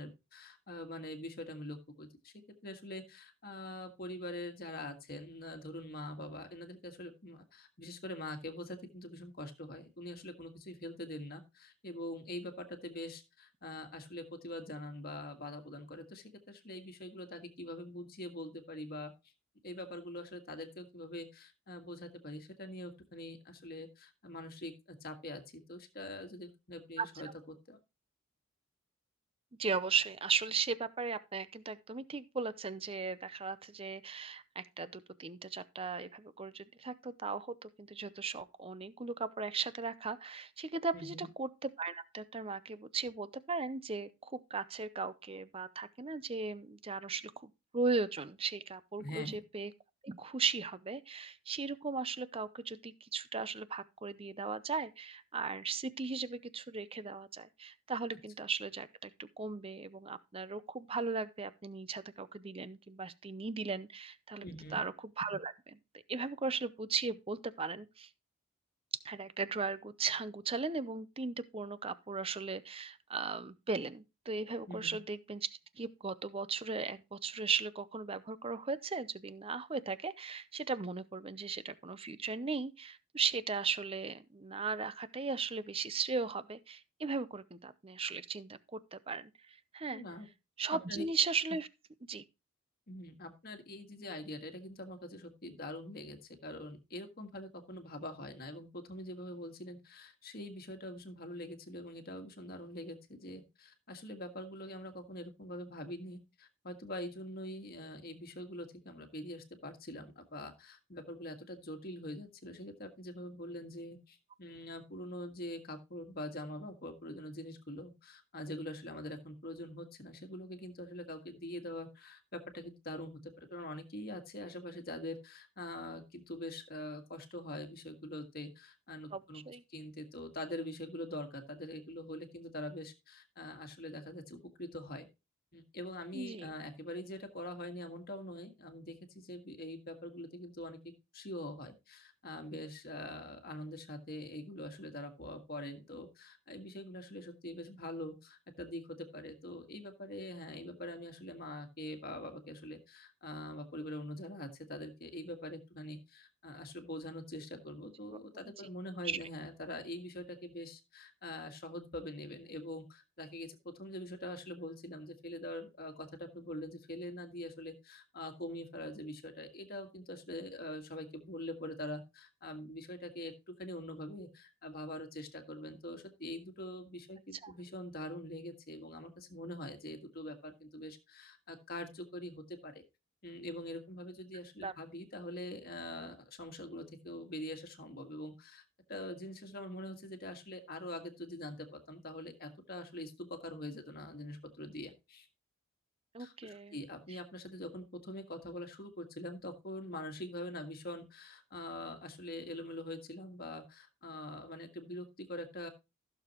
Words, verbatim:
আ মানে বিষয়টা আমি লক্ষ্য করছি। সেক্ষেত্রে আসলে আ পরিবারের যারা আছেন আ ধরুন মা-বাবা এনাদেরকে আসলে মা বিশেষ করে মাকে বোঝাতে কিন্তু ভীষণ কষ্ট হয়। উনি আসলে কোন কিছুই ফেলতে দেন না এবং এই ব্যাপারটাতে বেশ আ আসলে প্রতিবাদ জানান বা বাধা প্রদান করেন। তো সেক্ষেত্রে আসলে এই বিষয়গুলো তাকে কিভাবে বুঝিয়ে বলতে পারি বা এই ব্যাপারগুলো আসলে তাদেরকেও কিভাবে আ বোঝাতে পারি সেটা নিয়েও একটুখানি আসলে আ মানসিক আ চাপে আছি। তো সেটা যদি একটুখানি আপনি আচ্ছা। সহায়তা করতেন। জি, অবশ্যই। আসলে সে ব্যাপারে আপনারা কিন্তু একদমই ঠিক বলেছেন যে, দেখা যাচ্ছে যে এক টা, দুই টো, তিন টা, চার টা এভাবে করে যদি থাকতো তাও হতো। কিন্তু যেহেতু শখ অনেকগুলো কাপড় একসাথে রাখা, সেক্ষেত্রে আপনি হুম, যেটা হুম। করতে পারেন, আপনি আপনার মাকে বুঝিয়ে বলতে পারেন যে, খুব কাছের কাউকে বা থাকে না যে, যার আসলে খুব প্রয়োজন সেই কাপড়গুলো হ্যাঁ, যে পেয়ে খুবই খুশি হবে, সেরকম আসলে কাউকে যদি কিছুটা আসলে ভাগ করে দিয়ে দেওয়া যায়, আর স্মৃতি হিসেবে কিছু রেখে দেওয়া যায়, তাহলে আচ্ছা। কিন্তু আসলে জায়গাটা একটু কমবে এবং আপনারও খুব ভালো লাগবে। আপনি নিজ হাতে কাউকে দিলেন কিংবা তিনিই দিলেন। তাহলে হুম, কিন্তু হুম। তারও খুব ভালো লাগবে। তো এভাবে করে আসলে বুঝিয়ে বলতে পারেন। আর একটা ড্রয়ার গুছা গুছালেন এবং তিন টে পুরনো কাপড় আসলে আম পেলেন। তো এভাবে হুম, করে হুম। আসলে দেখবেন সেটা কি গত বছরে এক বছরে আসলে কখনো ব্যবহার করা হয়েছে? যদি না হয়ে থাকে সেটা মনে করবেন যে সেটার কোনো ফিউচার নেই। তো সেটা আসলে না রাখাটাই আসলে বেশি শ্রেয় হবে। এভাবে করে কিন্তু আপনি আসলে চিন্তা করতে পারেন। হ্যাঁ? না, সব আপনার এই জিনিস আসলে জি। হুম, আপনার এই যে, যে আইডিয়াটা এটা কিন্তু আমার কাছে সত্যিই দারুণ লেগেছে। কারণ এরকমভাবে কখনো ভাবা হয় না এবং প্রথম এ যেভাবে বলছিলেন সেই বিষয়টাও ভীষণ ভালো লেগেছিল এবং এটাও ভীষণ দারুণ লেগেছে যে, আসলে ব্যাপারগুলোকে আমরা কখনো এরকমভাবে ভাবিনি। হয়তোবা এইজন্যই আ এই বিষয়গুলো থেকে আমরা বেরিয়ে আসতে পারছিলাম না বা ব্যাপারগুলো এতটা জটিল হয়ে যাচ্ছিল। সেক্ষেত্রে আপনি যেভাবে বললেন যে, উম আ পুরনো যে কাপড় বা জামা বা প প্রয়োজনীয় জিনিসগুলো আ যেগুলো আসলে আমাদের এখন প্রয়োজন হচ্ছে না, সেগুলোকে কিন্তু আসলে কাউকে দিয়ে দেওয়া ব্যাপারটা কিন্তু দারুণ হতে পারে। কারণ অনেকেই আছে আশেপাশে যাদের আ কিন্তু বেশ আ কষ্ট হয় বিষয়গুলোতে আ নতুন কোনো কিছু অবশ্যই। কিনতে। তো তাদের বিষয়গুলো দরকার। তাদের এগুলো হলে কিন্তু তারা বেশ আ আসলে দেখা যাচ্ছে উপকৃত হয়। উম এবং আমি জি। আ একেবারেই যে এটা করা হয়নি এমনটাও নয়। আমি দেখেছি যে বি এই ব্যাপারগুলোতে কিন্তু অনেকে খুশিও হয়। আ বেশ আ আনন্দের সাথে এইগুলো আসলে তারা প পড়েন। তো এই বিষয়গুলো আসলে সত্যিই বেশ ভালো একটা দিক হতে পারে। তো এই ব্যাপারে হ্যাঁ, এই ব্যাপারে আমি আসলে মাকে বা বাবাকে আসলে আ বা পরিবারের অন্য যারা আছে তাদেরকে এই ব্যাপারে একটুখানি আ আসলে বোঝানোর চেষ্টা করব। তো তাতে জি, করে মনে হয় যে অবশ্যই। হ্যাঁ, তারা এই বিষয়টাকে বেশ আ সহজভাবে নেবেন এবং দেখা গেছে প্রথম যে বিষয়টা আসলে বলছিলাম যে ফেলে দেওয়ার আ কথাটা আপনি বললেন যে ফেলে না দিয়ে আসলে আ কমিয়ে ফেলার যে বিষয়টা, এটাও কিন্তু আসলে আ সবাইকে বললে পরে তারা আ বিষয়টাকে একটুখানি অন্যভাবে আ ভাবারও চেষ্টা করবেন। তো সত্যি এই দুটো বিষয় আচ্ছা। কিন্তু ভীষণ দারুণ লেগেছে এবং আমার কাছে মনে হয় যে এই দুটো ব্যাপার কিন্তু বেশ আ কার্যকরী হতে পারে। উম এবং এরকমভাবে যদি আসলে দারুণ। ভাবি তাহলে আ সমস্যাগুলো থেকেও বেরিয়ে আসা সম্ভব এবং একটা জিনিস আসলে আমার মনে হচ্ছে যেটা আসলে আরো আগে যদি জানতে পারতাম তাহলে এতটা আসলে স্তূপাকার হয়ে যেত না জিনিসপত্র দিয়ে। তো ওকে। সত্যি আপনি আপনার সাথে যখন প্রথম এ কথা বলা শুরু করছিলাম, তখন মানসিকভাবে না ভীষণ আ আসলে এলোমেলো হয়েছিলাম বা আ মানে একটা বিরক্তিকর একটা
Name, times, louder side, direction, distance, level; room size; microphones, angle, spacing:
voice 1, 0.0-2.3 2.6-19.1 19.6-27.8 40.9-41.3 49.0-49.4 64.4-64.8 74.7-75.0 89.9-90.3 90.7-91.0 92.9-129.4 129.7-135.1 135.5-140.8 141.1-182.8 183.2-195.3 196.2-205.7, left 1 dB, 45° left, 1.7 m, -44 dB
voice 2, 29.6-49.7 50.0-64.5 64.7-65.8 66.1-68.1 69.0-90.0 90.6-91.7 92.1-92.2 129.1-129.6 136.1-136.5 158.1-158.2 159.0-159.2 177.4-177.5 184.6-184.7 196.1-196.8, right 4 dB, 25° right, 0.6 m, -37 dB
15.5 x 6.9 x 3.0 m
head